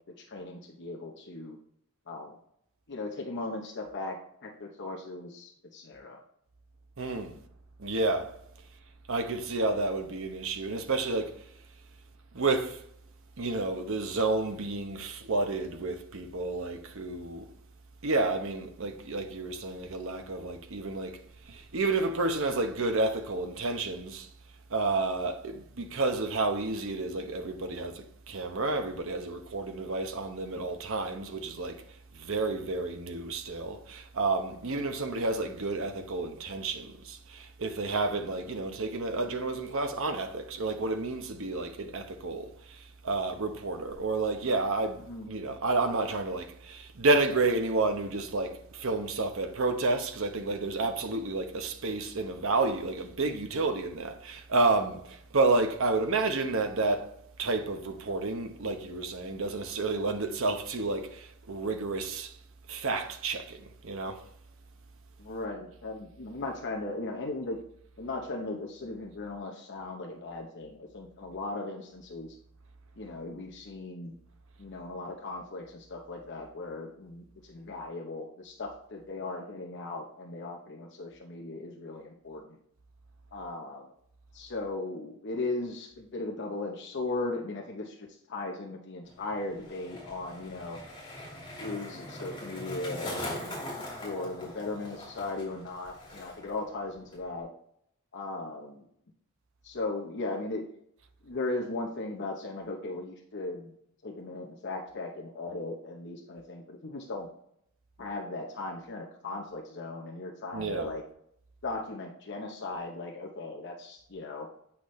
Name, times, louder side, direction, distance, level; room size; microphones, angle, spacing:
voice 1, 0.2-1.6 2.1-2.4 2.9-4.2 4.4-6.2 45.0-45.3 65.2-67.6 68.0-72.4 73.0-74.2 74.6-82.6 83.3-83.9 84.3-90.8 91.6-93.3 94.0-97.5 98.1-98.9 99.6-100.6 101.2-103.7 104.0-107.3 108.0-111.0 111.6-114.5, left 2 dB, 55° left, 0.8 m, -37 dB
voice 2, 7.0-7.4 7.8-8.3 9.1-11.4 12.3-12.8 13.4-17.5 18.0-21.2 21.5-24.3 24.7-31.8 32.1-57.1 57.4-62.3 62.7-64.2 110.5-110.9, right 3 dB, 60° right, 0.9 m, -30 dB
Skateboard, 89.0-96.6 96.9-97.4, left 1 dB, 20° left, 3.0 m, -41 dB
8.3 x 5.9 x 3.2 m
head